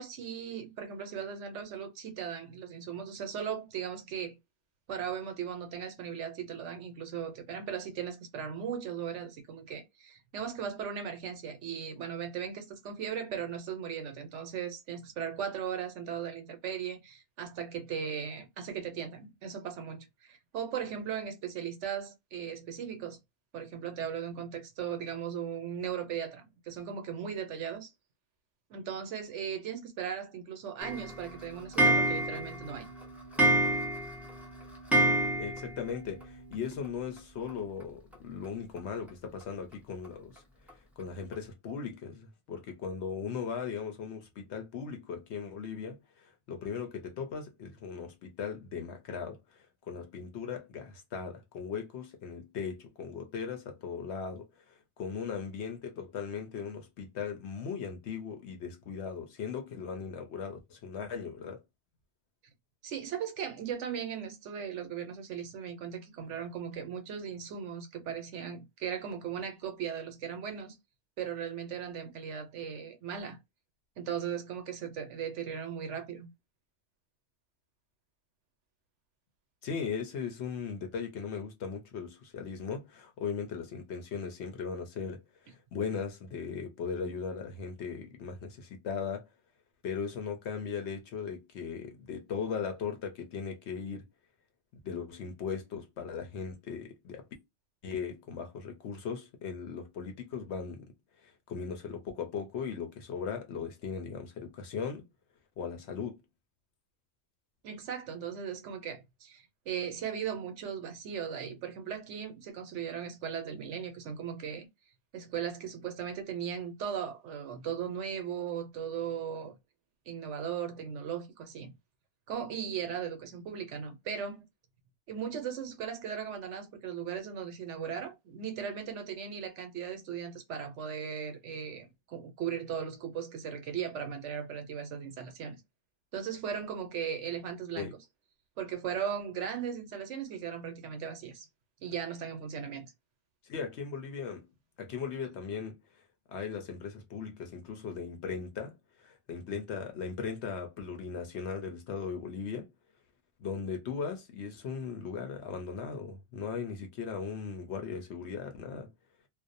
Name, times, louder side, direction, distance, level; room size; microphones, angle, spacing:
voice 1, 0.0-4.4 4.9-23.2 23.5-27.9 28.7-32.9 62.8-70.8 71.2-73.4 74.0-76.3 107.6-114.7 115.1-119.6 120.1-121.7 122.3-124.4 125.1-135.6 136.1-138.0 138.6-141.5 141.8-142.9, right 8 dB, 75° right, 0.9 m, -37 dB
Clock, 30.8-35.9 36.2-36.3 36.5-36.6 36.8-36.9 38.1-38.2 38.8-38.9 39.4-39.5 40.0-40.1 40.7-40.8 41.3-41.4, right 1 dB, ahead, 0.4 m, -28 dB
voice 2, 35.4-40.4 41.0-61.6 79.6-85.2 85.5-89.3 89.8-94.0 94.8-97.2 97.8-100.9 101.2-105.0 105.6-106.2 137.7-137.9 143.5-144.5 144.8-145.8 146.3-152.7 153.4-158.9, left 6 dB, 70° left, 0.8 m, -38 dB
2.5 x 2.0 x 2.5 m
omnidirectional pair, 1.3 m